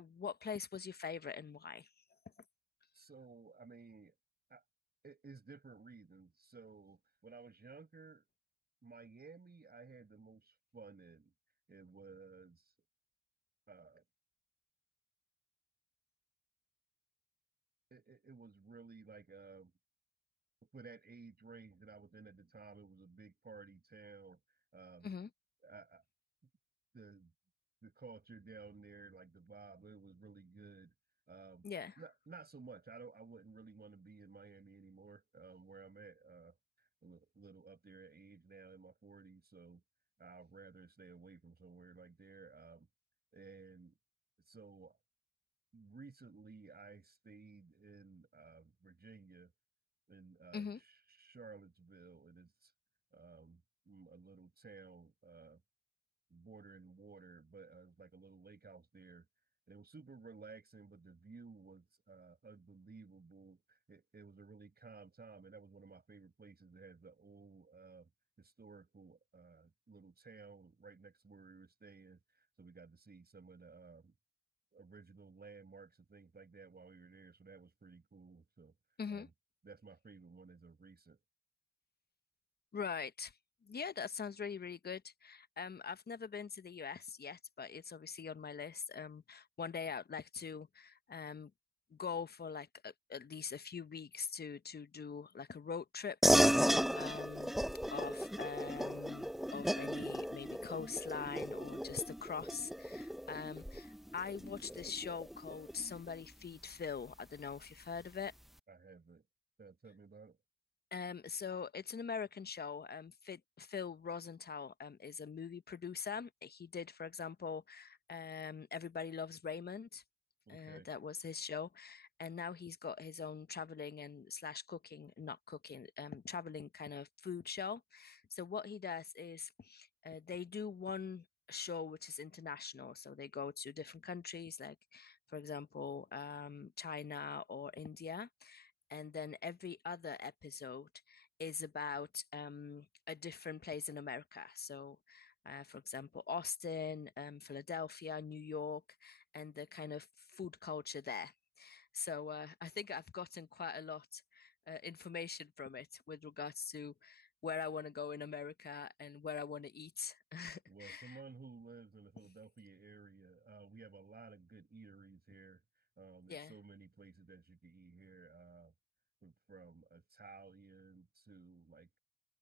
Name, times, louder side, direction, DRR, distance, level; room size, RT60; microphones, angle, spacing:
voice 1, 0.0-1.9 25.0-25.3 31.6-32.0 50.5-50.8 79.0-79.3 82.7-83.4 83.6-91.5 91.9-97.6 97.9-108.3 110.9-120.0 120.5-161.2 166.3-166.5, left 6 dB, 50° left, 0.8 m, -44 dB
voice 2, 2.9-4.2 4.5-4.6 5.0-8.3 8.8-11.3 11.7-12.7 13.7-14.0 17.9-19.7 20.6-24.4 24.7-25.1 25.6-26.0 26.9-27.3 27.8-30.9 31.3-31.7 32.0-39.8 40.2-42.9 43.3-44.0 44.5-45.0 45.7-49.5 50.1-52.7 53.1-55.6 56.3-59.3 59.7-68.1 68.4-74.1 74.7-78.8 79.1-79.3 79.6-81.2 108.7-109.3 109.6-110.4 120.5-120.9 160.7-165.6 166.0-168.7 169.2-171.9, right 4 dB, 50° right, 6.9 m, -56 dB
sound 1, 96.2-106.1, equal, ahead, 0.5 m, -35 dB
open air
cardioid pair, 75°, 21 cm